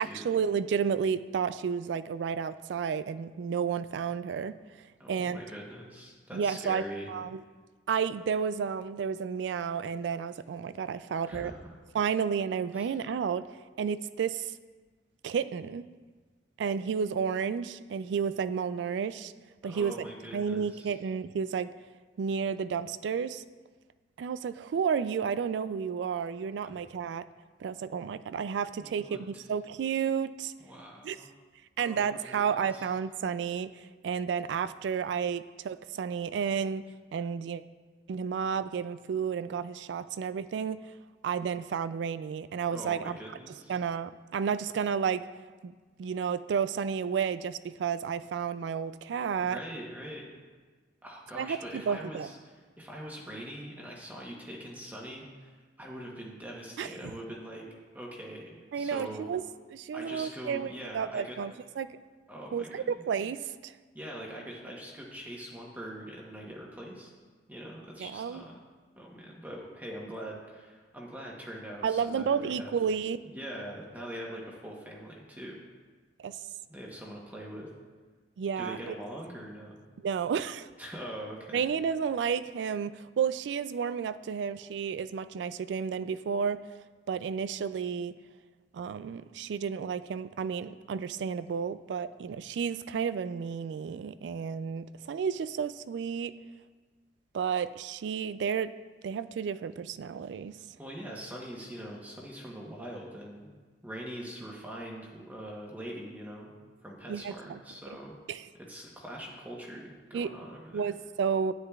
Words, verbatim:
actually legitimately thought she was like right outside and no one found her. Oh my And goodness. That's yeah, so I scary. found I there was um there was a meow and then I was like, "Oh my God, I found her finally." And I ran out and it's this kitten and he was orange and he was like malnourished, but he was Oh like my tiny goodness. kitten. He was like near the dumpsters. And I was like, "Who are you? I don't know who you are. You're not my cat." But I was like, "Oh my God, I have to take him. He's What? so cute." Wow. And Oh that's my how I gosh. found Sunny. And then after I took Sunny in and you know, cleaned him up, gave him food and got his shots and everything, I then found Rainy. And I was Oh like, my I'm not just goodness. gonna, I'm not just gonna like, you know, throw Sunny away just because I found my old cat. Right, right. Oh So I gosh, had to but keep if both I of was them. if I was Rainy and I saw you taking Sunny, I would have been devastated. I would have been like, okay, I know she so was she I was a little just scared go, when she yeah, got I back could, home. She's like, oh my "Was I goodness. replaced?" Yeah, like I could, I just go chase one bird and then I get replaced. You know, that's just, Yeah. uh, oh man. But hey, I'm glad, I'm glad it turned out I so love them that both they have, equally. yeah, now they have like a full family too. Yes. They have someone to play with. Do they Yeah. get It's along or no? no. Oh, okay. Rainy doesn't like him. Well, she is warming up to him. She is much nicer to him than before, but initially, um, she didn't like him. I mean, understandable, but you know, she's kind of a meanie, and Sunny is just so sweet, but she they're they have two different personalities. Well, yeah, Sunny's, you know, Sunny's from the wild and Rainy's refined uh lady, you know, from Yeah, PetSmart. exactly. So it's a clash of culture going on It over there. was so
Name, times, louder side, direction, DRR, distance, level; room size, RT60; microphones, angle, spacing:
voice 1, 0.0-4.5 5.1-5.4 6.3-6.8 7.1-7.4 7.9-11.5 11.9-13.4 13.8-14.5 15.2-15.9 16.6-19.3 19.6-20.1 20.3-21.7 22.2-23.4 24.2-27.2 27.6-30.5 31.0-31.2 31.8-36.8 37.1-37.6 38.1-40.8 41.2-43.2 43.7-45.3 45.6-45.7 46.0-49.6 51.3-52.3 56.8-57.1 58.7-59.4 59.7-61.9 62.5-63.7 68.0-68.4 71.8-73.2 76.2-76.4 78.4-78.9 80.0-80.7 81.5-86.6 87.1-88.1 88.7-96.3 97.3-98.7 99.0-100.5 107.1-107.6 108.3-108.4 110.1-110.3 110.7-111.5, right 7 dB, 80° right, 15 dB, 0.3 m, -31 dB
voice 2, 5.0-7.1 11.3-11.8 12.7-12.9 19.6-20.9 28.8-29.4 30.6-31.3 31.8-32.9 42.7-43.8 49.4-50.3 51.0-57.6 57.9-59.3 59.9-61.5 62.3-63.0 63.9-67.1 67.5-68.5 69.0-72.8 73.2-75.6 76.7-77.7 78.6-79.8 80.8-81.6 100.8-103.6 103.8-106.5 106.8-108.2 108.7-110.9, equal, 10° right, -2 dB, 1.0 m, -43 dB
9.7 x 9.4 x 2.4 m, 1.4 s
head